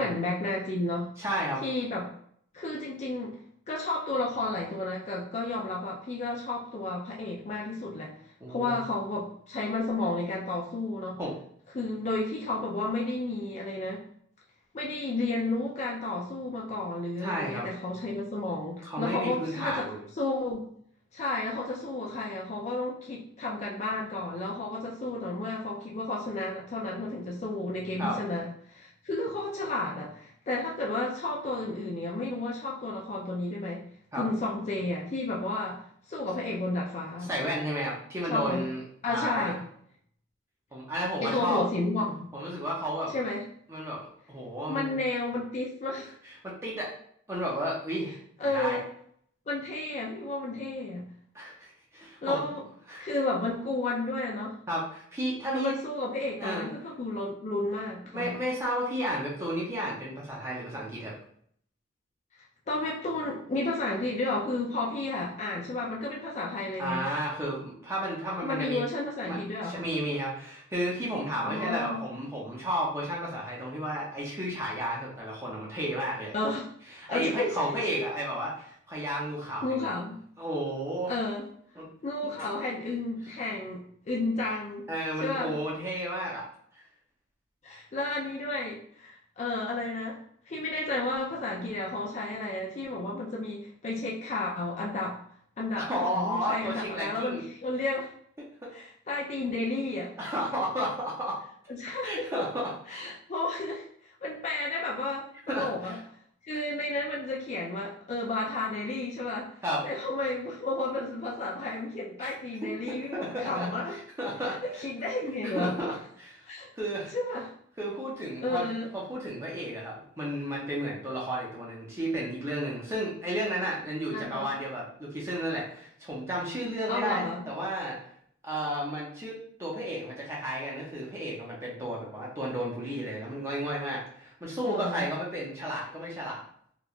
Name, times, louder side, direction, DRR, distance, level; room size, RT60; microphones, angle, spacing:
voice 1, 0.0-1.1 1.6-2.1 2.5-3.4 3.7-8.1 8.5-11.2 11.7-14.0 14.7-19.9 20.1-20.7 21.1-33.8 34.1-35.8 36.1-37.3 38.3-38.6 39.0-39.6 41.2-42.3 43.1-43.4 44.7-46.1 48.4-48.8 49.5-51.1 52.2-52.6 53.0-54.6 55.5-58.3 62.7-67.0 68.4-69.9 71.4-72.0 76.3-76.7 77.1-78.0 79.6-80.2 81.1-81.4 82.0-84.9 85.2-85.5 87.6-90.2 90.5-95.2 95.6-98.1 98.7-100.1 101.7-102.3 102.9-103.8 104.2-106.0 106.4-109.5 109.8-114.0 114.6-115.7 116.4-116.7 117.1-117.5 118.4-118.9 124.1-124.5 126.9-127.4 134.6-135.0, left 2 dB, 35° left, -2 dB, 0.3 m, -32 dB
voice 2, 1.2-1.6 8.4-8.8 11.2-11.3 17.2-17.7 18.8-20.0 28.0-28.2 34.1-34.3 37.3-39.5 40.7-41.6 42.3-43.1 43.7-44.0 44.3-45.0 46.4-46.9 47.3-48.2 48.5-48.8 51.3-52.4 52.9-53.0 54.7-55.7 56.4-56.7 58.1-61.1 66.8-68.8 69.2-69.4 69.6-76.3 76.9-79.9 80.4-81.1 81.8-81.9 82.4-82.5 84.9-86.5 86.7-86.8 95.8-97.4 98.6-98.7 100.2-101.4 102.0-103.1 105.5-106.0 106.5-106.6 109.6-109.9 112.2-112.3 112.6-114.6 115.4-116.4 116.7-117.2 117.8-118.6 118.9-128.0 128.4-136.4, equal, 15° right, -4 dB, 0.6 m, -33 dB
2.9 x 2.2 x 2.4 m, 0.64 s
head